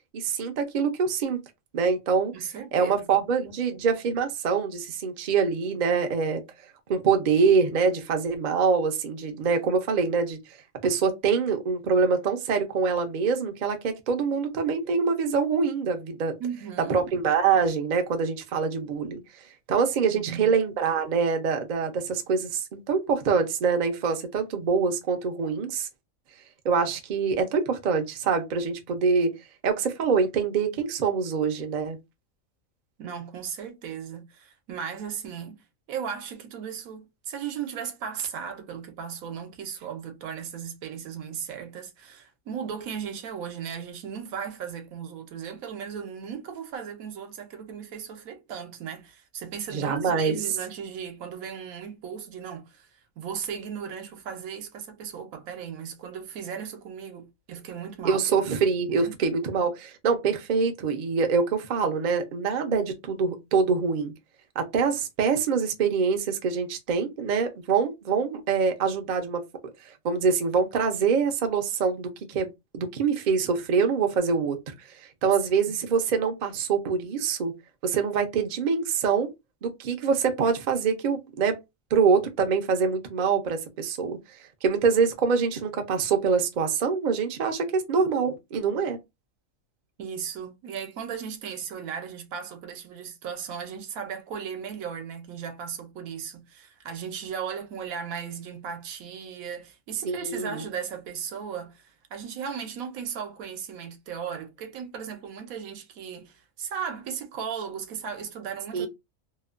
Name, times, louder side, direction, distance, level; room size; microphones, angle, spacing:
voice 1, 0.1-1.4 1.7-2.3 2.7-6.4 6.9-10.4 10.8-16.3 16.9-19.2 19.7-25.9 26.6-29.3 29.6-32.0 49.7-50.4 58.0-64.1 64.6-69.4 69.9-74.6 75.2-77.5 77.8-79.3 79.6-81.6 81.9-84.2 84.6-89.0 100.0-100.6 108.7-108.9, right 5 dB, 55° right, 0.5 m, -25 dB
voice 2, 2.3-3.3 16.4-17.0 20.1-20.5 33.0-52.9 53.2-58.2 58.9-59.2 90.0-108.9, right 7 dB, 85° right, 1.1 m, -36 dB
2.9 x 2.1 x 2.4 m
omnidirectional pair, 1.4 m